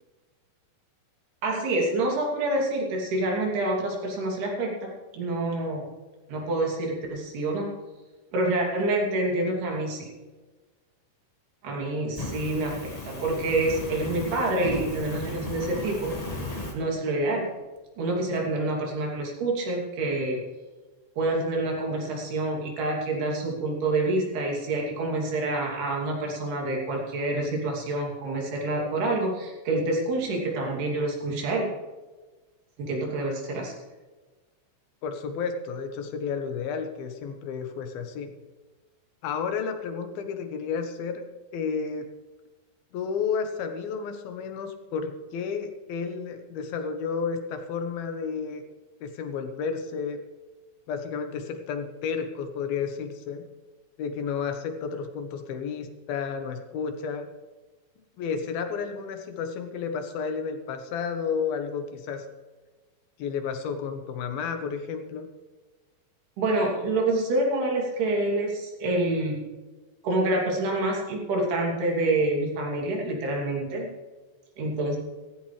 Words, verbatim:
Así es, no sabría decirte si realmente a otras personas le afecta, no, no puedo decirte sí o no, pero realmente entiendo que a mí sí, a mí sí me afecta, porque es, él es mi padre y tener una relación de ese tipo no es lo ideal. Uno quisiera tener una persona que lo escuche, que puedan tener una conversación y cada quien dar su punto de vista y si hay que convencer a, a una persona de cualquier situación, convencerla por algo, que él te escuche y que también yo lo escuche a él. Entiendo que debe ser así. Por supuesto, de hecho sería lo ideal que siempre fuese así. Ahora la pregunta que te quería hacer, eh, ¿tú has sabido más o menos por qué él desarrolló esta forma de desenvolverse, básicamente ser tan tercos, podría decirse, de que no acepta otros puntos de vista, no escucha? Eh, ¿será por alguna situación que le pasó a él en el pasado, algo quizás que le pasó con tu mamá, por ejemplo? Bueno, lo que sucede con él es que él es el, como que la persona más importante de mi familia, literalmente. Entonces,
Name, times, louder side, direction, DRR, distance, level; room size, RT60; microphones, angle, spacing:
voice 1, 1.4-5.9 6.3-7.7 8.3-10.1 11.6-16.1 16.7-17.5 18.0-20.4 21.2-31.7 32.8-33.7 66.4-69.4 70.0-73.9 74.6-75.0, right 2 dB, 85° right, -1 dB, 4.9 m, -27 dB
Fire, 12.1-16.7, left 2 dB, 45° left, 0.4 m, -35 dB
voice 2, 35.0-38.3 39.2-41.2 41.5-42.1 42.9-48.6 49.0-50.2 50.9-53.5 54.0-57.3 58.2-62.3 63.2-65.3, left 6 dB, 75° left, 6 dB, 3.0 m, -32 dB
16.0 x 15.0 x 3.3 m, 1.3 s
omnidirectional pair, 4.5 m